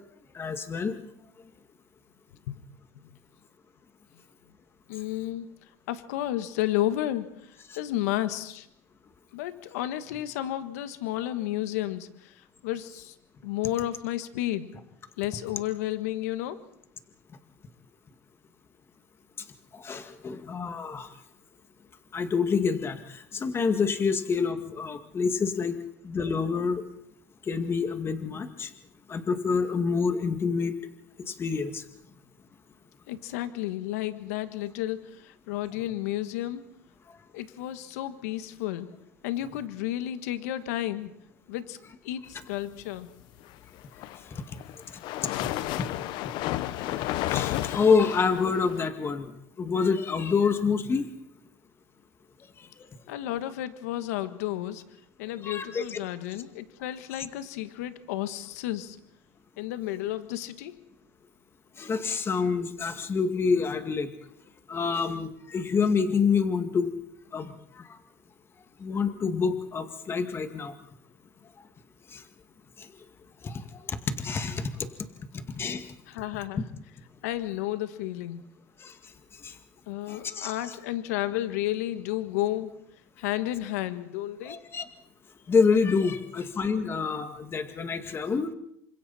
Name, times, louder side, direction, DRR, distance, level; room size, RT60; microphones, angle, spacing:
voice 1, 0.3-0.9 19.7-21.1 22.1-25.8 26.0-26.8 27.5-28.7 29.1-30.7 31.2-31.8 44.3-44.4 46.8-49.3 49.6-51.1 55.4-56.0 61.8-64.1 64.7-66.9 67.3-67.5 68.8-70.7 72.1-72.2 73.4-73.6 73.9-74.7 75.6-75.9 78.8-78.9 79.4-79.5 80.1-80.8 84.4-84.9 85.5-88.5, left 5 dB, 30° left, 7 dB, 2.1 m, -27 dB
voice 2, 4.9-5.5 5.9-8.7 9.3-13.1 13.4-14.7 15.2-16.6 33.1-36.6 37.3-38.9 39.2-41.1 41.5-41.8 42.0-43.1 53.1-54.8 55.2-59.0 59.6-60.8 76.1-76.7 77.2-78.4 79.9-82.7 83.2-84.6, left 14 dB, 85° left, 11 dB, 1.5 m, -32 dB
sound 1, 43.8-48.9, left 14 dB, 65° left, 1.0 m, -32 dB
28.5 x 25.5 x 4.3 m, 0.76 s
supercardioid pair, 105°, 8 cm